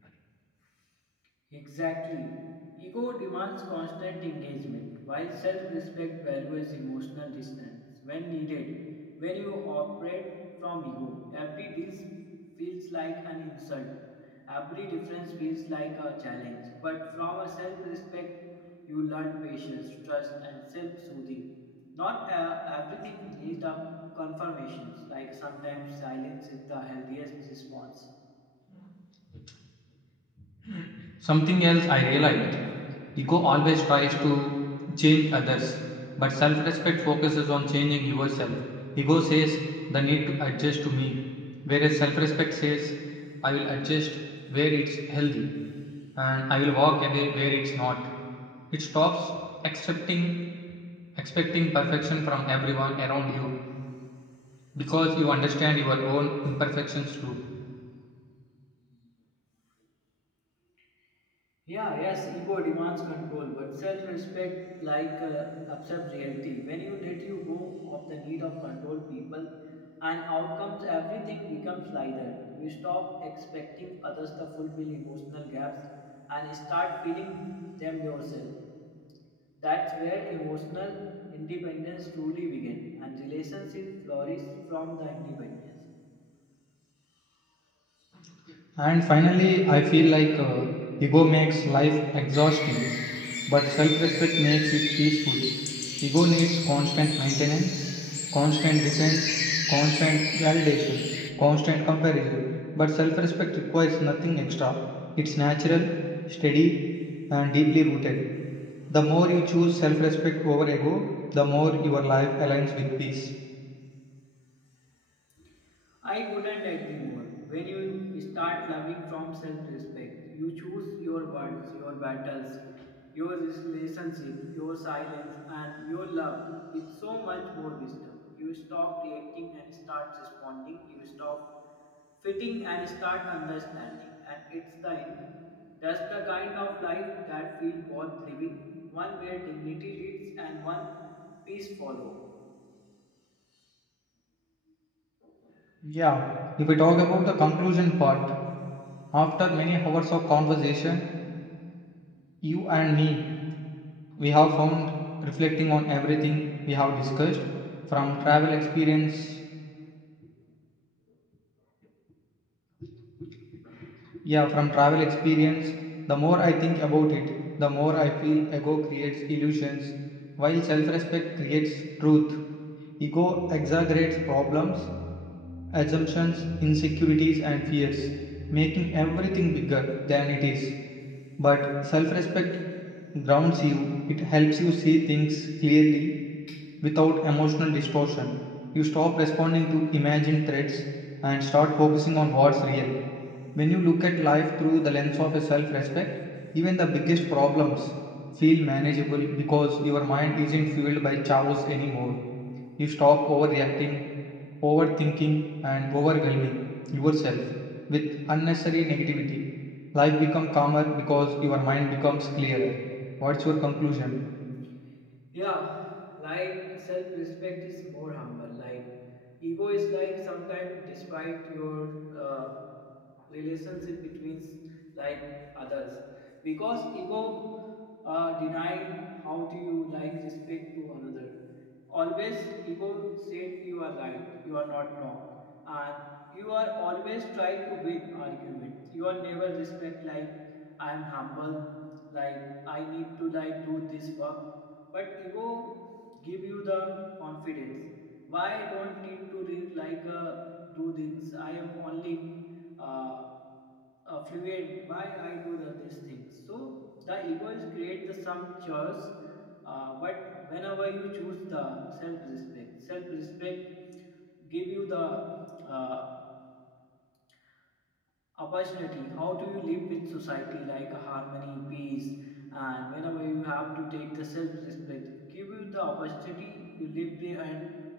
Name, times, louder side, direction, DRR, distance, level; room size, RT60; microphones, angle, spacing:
voice 1, 1.5-2.5 2.8-8.8 9.2-10.3 10.6-12.1 12.6-14.0 14.5-18.4 18.9-21.5 21.9-28.1 61.7-69.5 70.0-75.8 76.3-77.5 77.8-78.5 79.6-85.7 99.6-100.1 108.8-108.9 115.4-115.5 116.0-122.9 123.1-131.5 132.2-135.2 135.8-138.6 138.9-140.9 141.5-142.2 145.2-145.6 151.3-151.5 159.8-160.0 163.6-164.0 183.2-183.3 186.5-186.7 188.1-188.2 198.2-198.4 215.3-219.0 219.4-222.6 223.2-224.6 224.9-226.0 226.4-227.6 228.0-229.0 229.2-231.4 231.9-235.3 235.7-240.4 240.8-241.8 242.1-244.4 244.9-245.8 246.2-247.8 248.3-252.3 252.8-253.3 254.1-259.1 259.6-263.7 264.4-265.3 265.6-266.1 268.4-277.6, left 1 dB, 80° left, -1 dB, 2.3 m, -35 dB
voice 2, 31.2-32.5 33.1-34.5 35.0-35.8 36.2-38.5 38.9-39.6 39.9-41.1 41.6-42.9 43.4-44.1 44.5-45.5 46.2-48.0 48.7-49.3 49.6-50.4 51.3-53.5 54.7-57.4 88.8-90.7 91.0-92.9 93.5-95.4 96.0-97.9 98.3-99.3 99.7-101.0 101.4-102.4 102.7-104.8 105.2-105.9 106.4-106.8 107.3-108.2 108.9-111.0 111.3-113.3 145.8-146.2 146.6-148.2 149.1-151.0 152.4-153.2 154.2-154.9 155.2-156.4 156.7-157.4 157.9-159.4 164.2-165.7 166.1-167.2 167.6-169.9 170.4-172.2 173.0-174.8 175.7-178.1 178.5-180.7 181.4-182.5 183.1-186.1 186.8-188.3 188.7-190.8 191.2-192.9 193.5-196.1 196.5-197.9 198.4-202.1 202.8-204.0 204.6-206.6 206.9-207.4 207.9-209.4 209.9-212.7 213.2-214.2, left 1 dB, 20° left, 2 dB, 1.2 m, -24 dB
sound 1, 92.3-101.3, left 5 dB, 45° left, 0.8 m, -31 dB
sound 2, 173.3-179.6, left 1 dB, 85° right, 2.4 m, -41 dB
23.0 x 12.5 x 2.2 m, 2.1 s
head